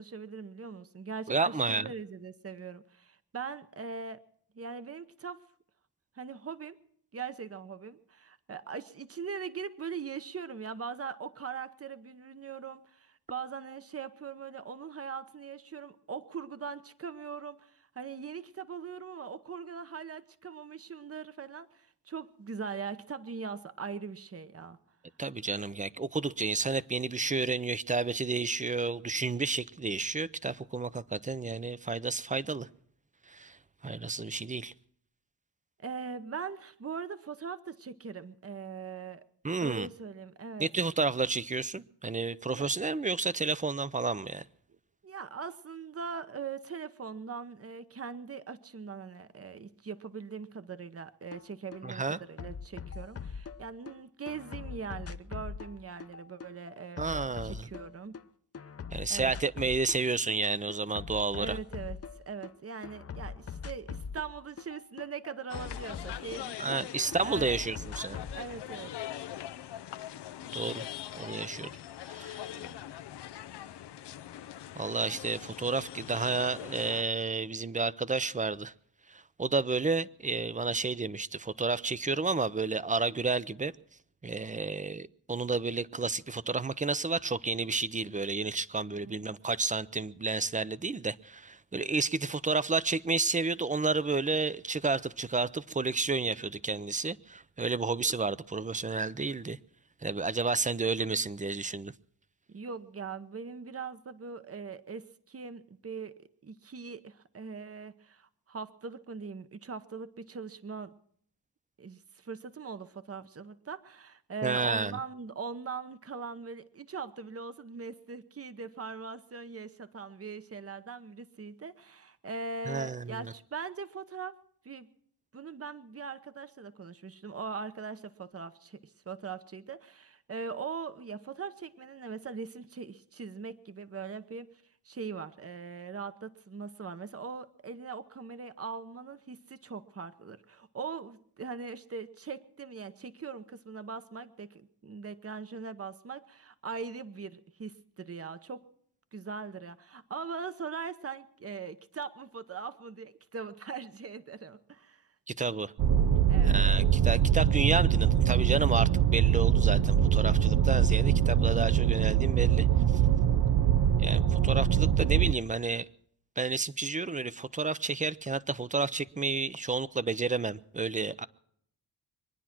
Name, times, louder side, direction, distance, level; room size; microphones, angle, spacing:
voice 1, 0.0-4.2 4.5-5.4 6.2-6.8 7.1-24.8 35.8-39.2 39.6-40.7 42.5-42.7 45.0-58.1 59.1-59.3 61.4-66.8 67.2-67.6 68.3-68.9 72.5-72.8 89.0-89.1 102.5-106.1 106.4-110.9 111.8-124.3 124.6-124.9 125.3-128.8 129.1-134.5 134.8-148.6 149.1-155.0 156.3-156.6, right 5 dB, 35° right, 1.0 m, -41 dB
voice 2, 1.3-1.9 25.2-32.7 33.3-33.6 33.8-34.7 39.4-39.9 40.6-44.4 51.8-52.2 57.0-57.7 58.9-61.6 66.6-68.2 70.5-70.8 71.1-71.7 72.1-72.4 74.8-78.7 79.1-83.7 84.2-99.6 100.0-101.9 114.4-115.0 122.7-123.3 155.3-155.7 156.4-162.7 162.9-163.0 164.0-165.9 166.4-171.2, right 4 dB, 20° right, 0.6 m, -31 dB
sound 1, 51.3-51.4 51.7-53.9 54.3-58.2 58.5-60.0 60.3-62.5 62.8-66.8 67.1-68.4, left 6 dB, 40° left, 0.7 m, -42 dB
sound 2, 65.5-77.0, left 12 dB, 85° left, 0.7 m, -42 dB
sound 3, 155.8-165.3, right 10 dB, 65° right, 0.6 m, -23 dB
23.5 x 10.0 x 6.1 m
cardioid pair, 75°, 40 cm